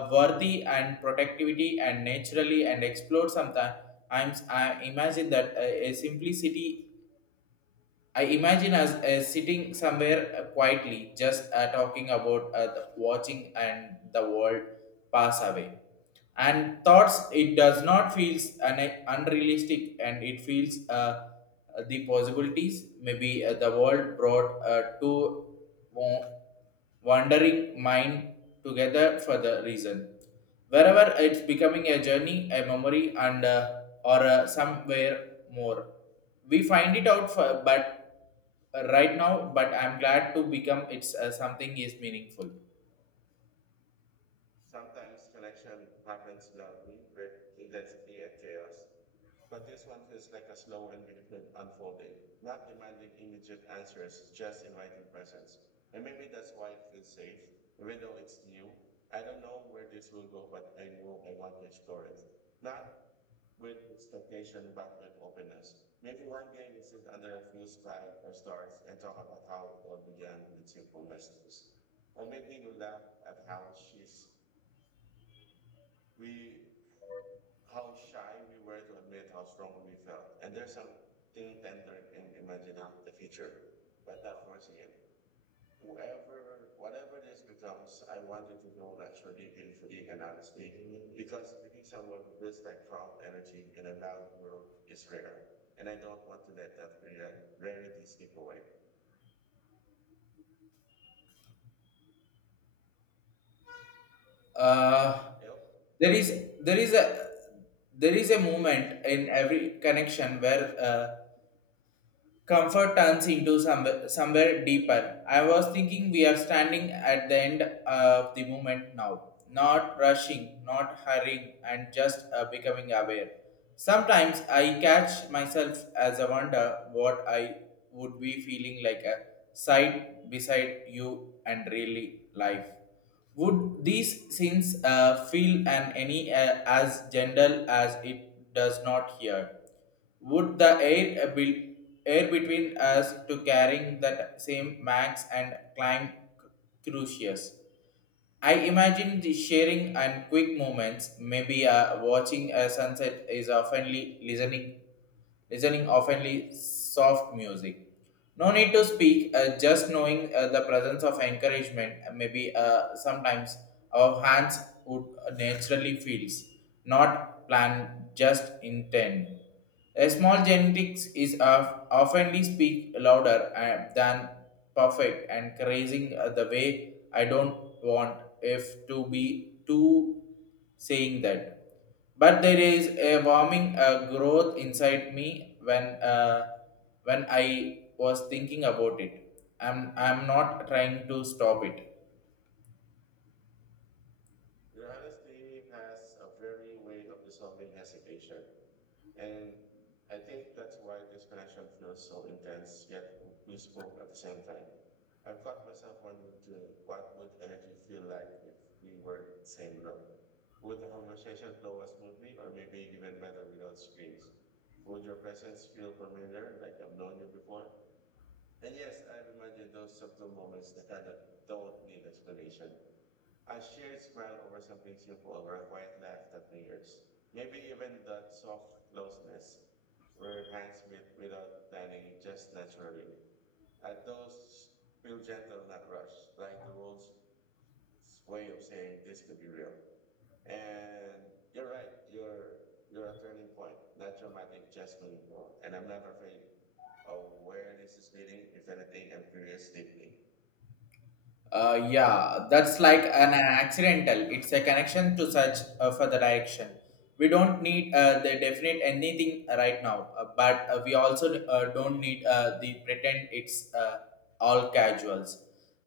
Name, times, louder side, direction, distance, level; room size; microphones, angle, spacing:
voice 1, 0.0-3.8 4.1-6.8 8.1-14.7 15.1-15.8 16.4-21.3 21.7-25.4 25.9-26.3 27.0-28.3 28.6-30.1 30.7-35.9 36.5-38.0 38.7-42.6 77.0-77.4 103.7-103.9 104.5-105.3 106.0-107.3 108.0-111.2 112.5-119.2 119.5-123.3 123.8-127.6 127.9-129.2 129.6-132.7 133.4-138.2 138.5-139.5 140.2-141.6 142.1-146.1 146.9-147.5 148.4-154.7 155.5-157.8 158.4-163.6 163.9-166.4 166.9-169.4 169.9-174.4 174.8-176.9 177.1-180.2 180.8-181.6 182.2-186.6 187.1-189.1 189.6-191.8 251.5-256.8 257.2-264.0 264.4-265.3, left 7 dB, 80° left, 1.0 m, -26 dB
voice 2, 44.7-48.9 49.5-55.6 55.9-57.5 57.8-58.8 59.1-62.2 62.6-63.0 63.6-71.7 72.1-74.3 76.2-77.0 77.7-81.0 81.3-83.6 84.0-85.0 85.8-95.4 95.8-98.7 105.4-105.7 194.7-198.5 199.1-199.6 200.1-204.8 205.2-208.6 208.8-210.1 210.6-214.3 214.8-217.7 218.6-221.2 221.5-222.8 223.5-227.0 227.3-229.6 230.2-233.2 233.8-234.7 235.0-237.1 238.0-239.8 240.4-242.6 242.9-246.5 247.0-250.2, right 6 dB, 60° right, 3.6 m, -49 dB
22.0 x 17.0 x 3.1 m
hypercardioid pair, 155°, 38 cm